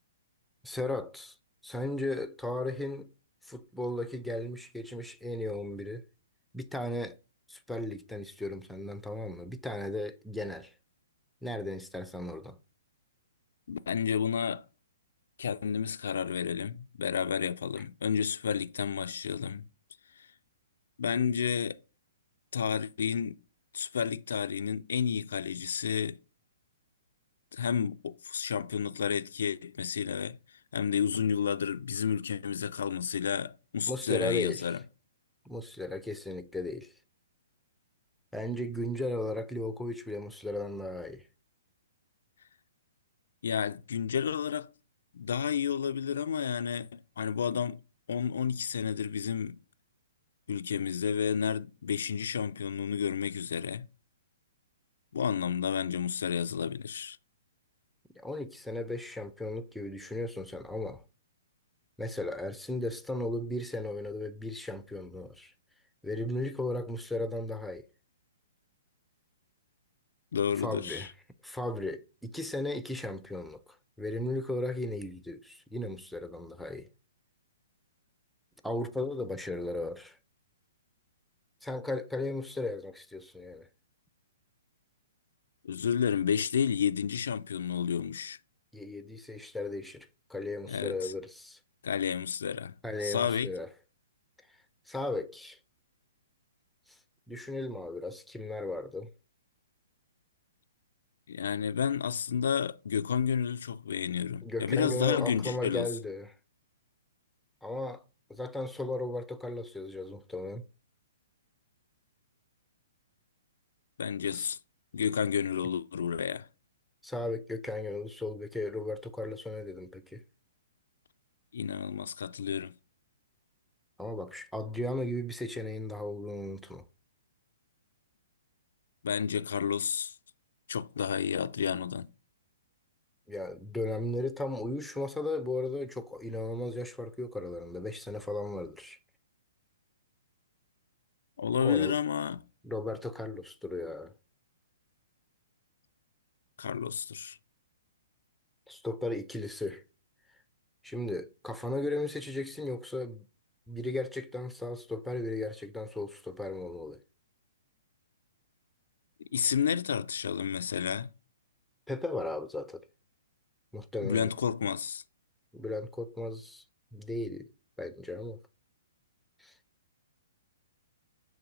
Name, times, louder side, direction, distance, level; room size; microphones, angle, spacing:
voice 1, 0.6-1.4 1.6-3.1 3.4-6.1 6.5-7.2 7.5-10.7 11.4-12.6 33.9-34.7 35.5-36.9 38.3-41.2 58.2-61.0 62.0-65.5 66.0-67.9 70.6-71.1 71.4-73.6 74.0-76.9 78.6-80.2 81.6-83.7 88.7-91.6 92.8-93.7 94.9-95.6 97.3-99.1 104.4-106.3 107.6-108.0 108.3-110.6 114.3-114.4 117.0-120.2 124.0-126.8 133.3-139.0 141.6-142.0 142.6-144.1 148.7-149.8 150.8-153.3 153.7-157.0 161.9-162.8 163.7-164.3 165.5-166.6 166.9-167.5 167.8-168.4 169.4-169.5, left 2 dB, ahead, 0.6 m, -36 dB
voice 2, 13.7-14.6 15.4-19.6 21.0-21.8 22.5-23.4 23.7-26.2 27.5-30.4 30.7-34.8 43.4-44.7 45.1-47.8 48.1-49.6 50.5-53.9 55.1-57.2 70.3-71.1 85.6-88.4 90.7-91.1 91.8-92.7 93.0-93.5 101.3-105.9 114.0-114.6 114.9-116.5 121.5-122.7 129.0-130.2 130.7-132.1 141.4-142.4 146.6-147.4 159.3-161.1 164.0-165.0, left 7 dB, 70° left, 0.3 m, -31 dB
7.0 x 3.2 x 5.1 m
hypercardioid pair, 135°, 0 cm